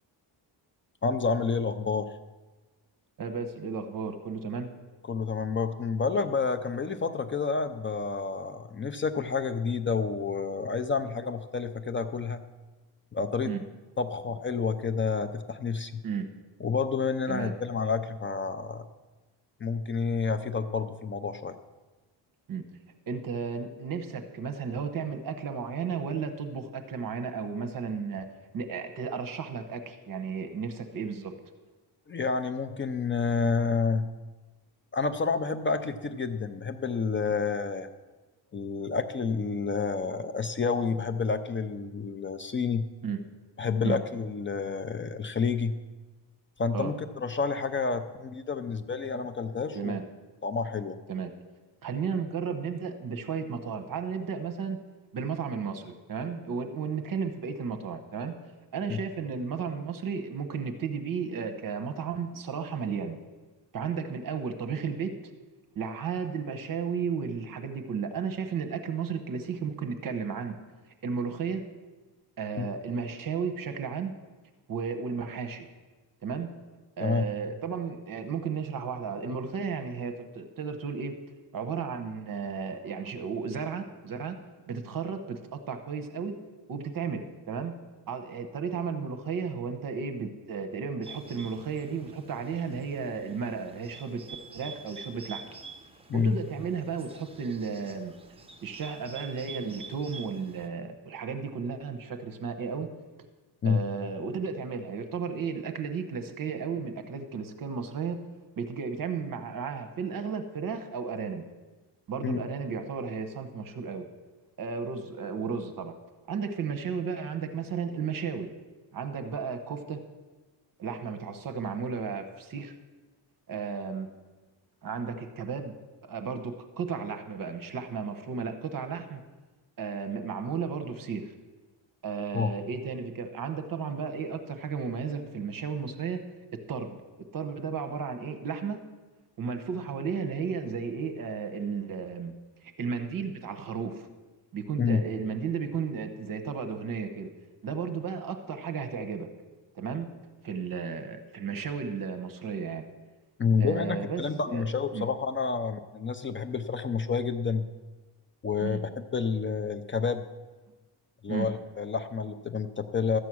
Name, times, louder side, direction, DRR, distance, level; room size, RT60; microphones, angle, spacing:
voice 1, 1.0-2.1 5.1-12.4 13.1-13.5 14.0-16.0 16.6-18.8 19.6-21.5 32.1-34.1 34.9-37.9 38.5-42.9 43.6-45.7 46.6-50.0 50.4-51.0 58.9-59.0 72.6-72.7 77.0-77.2 96.1-96.3 103.6-103.8 112.2-112.4 132.3-132.5 144.8-145.0 153.4-157.7 158.4-160.2 161.2-163.2, left 5 dB, 25° left, 9 dB, 0.5 m, -29 dB
voice 2, 3.2-4.7 13.4-13.6 16.0-16.3 17.3-17.5 22.5-22.6 23.1-28.3 28.5-31.3 43.0-43.2 43.8-44.0 46.7-46.9 49.7-50.0 51.1-51.3 51.8-54.8 55.1-58.4 58.7-63.2 63.7-65.1 65.8-70.6 71.0-71.6 72.4-74.1 74.7-75.7 76.2-76.5 77.0-81.1 81.5-84.4 84.7-86.4 86.7-87.8 88.1-95.4 96.1-98.1 98.6-102.9 103.6-108.2 108.6-111.4 112.1-114.1 114.6-115.9 116.3-118.5 118.9-120.0 120.8-122.7 123.5-124.1 124.8-125.7 126.1-129.2 129.8-131.3 132.0-136.2 136.7-137.0 137.3-138.8 139.4-142.3 142.6-144.1 144.5-147.3 147.6-149.3 149.7-150.1 150.4-152.9 153.6-155.0 158.6-158.8 161.3-161.5, right 6 dB, 50° right, 7 dB, 1.1 m, -34 dB
Bird, 91.0-100.7, right 5 dB, 15° right, 0.8 m, -48 dB
13.0 x 8.2 x 6.2 m, 1.2 s
cardioid pair, 155°, 45 cm